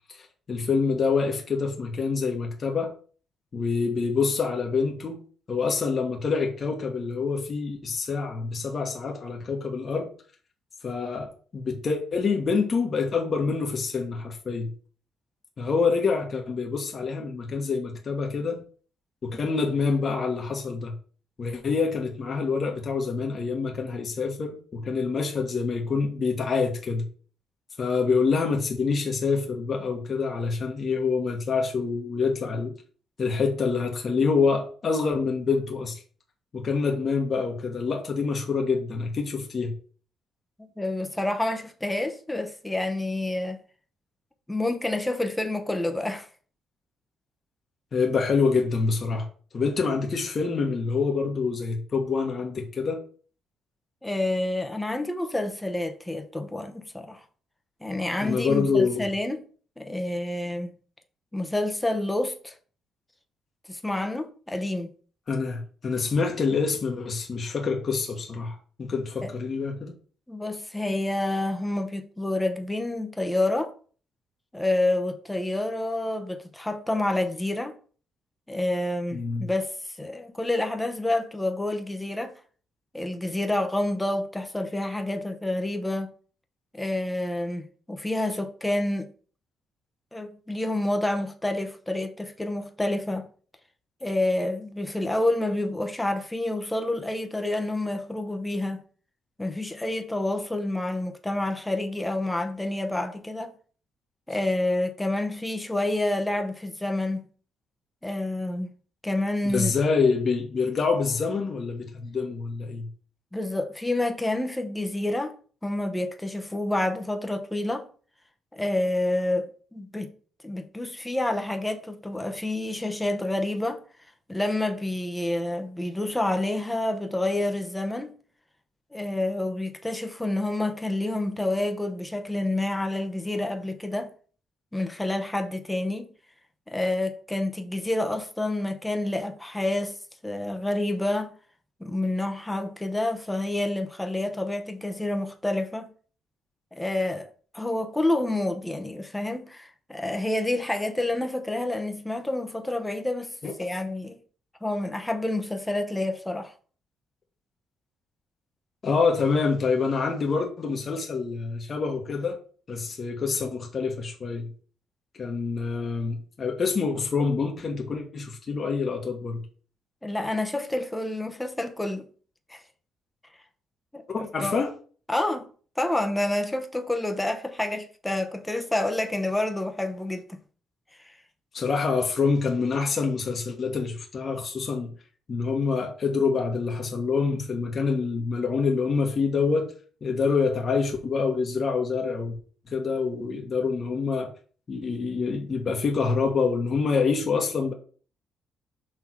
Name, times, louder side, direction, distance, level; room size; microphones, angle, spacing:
voice 1, 0.1-2.9 3.5-5.2 5.5-10.1 10.8-14.7 15.6-18.6 19.2-21.0 21.4-27.1 27.8-32.7 33.2-36.0 36.5-39.8 47.9-49.3 49.5-53.0 58.2-59.0 65.3-69.9 79.1-79.5 109.4-112.9 153.4-153.5 158.8-162.4 162.7-164.5 165.2-169.4 174.1-174.7 181.5-184.9 185.3-189.7 190.0-192.4 192.7-194.3 194.7-197.7, left 4 dB, 45° left, 1.3 m, -26 dB
voice 2, 40.6-43.6 44.5-46.3 54.0-57.2 57.8-59.4 59.8-60.7 61.3-62.5 63.7-64.9 69.2-69.3 70.3-73.7 74.5-77.7 78.5-79.7 80.0-82.3 82.9-86.1 86.7-89.1 90.1-93.3 94.0-98.8 99.4-103.5 104.3-107.3 108.0-108.7 109.0-109.7 113.3-115.4 115.6-117.9 118.5-120.1 120.4-123.8 124.3-128.1 128.9-134.1 134.7-136.1 136.7-140.0 140.2-141.3 141.8-145.9 146.7-147.3 147.5-154.2 154.6-156.5 170.0-172.1 172.5-172.6 173.9-174.6 175.1-175.5 175.8-180.4 181.0-181.2, left 1 dB, 10° left, 1.0 m, -28 dB
6.1 x 3.5 x 4.6 m
cardioid pair, 90°, 0 cm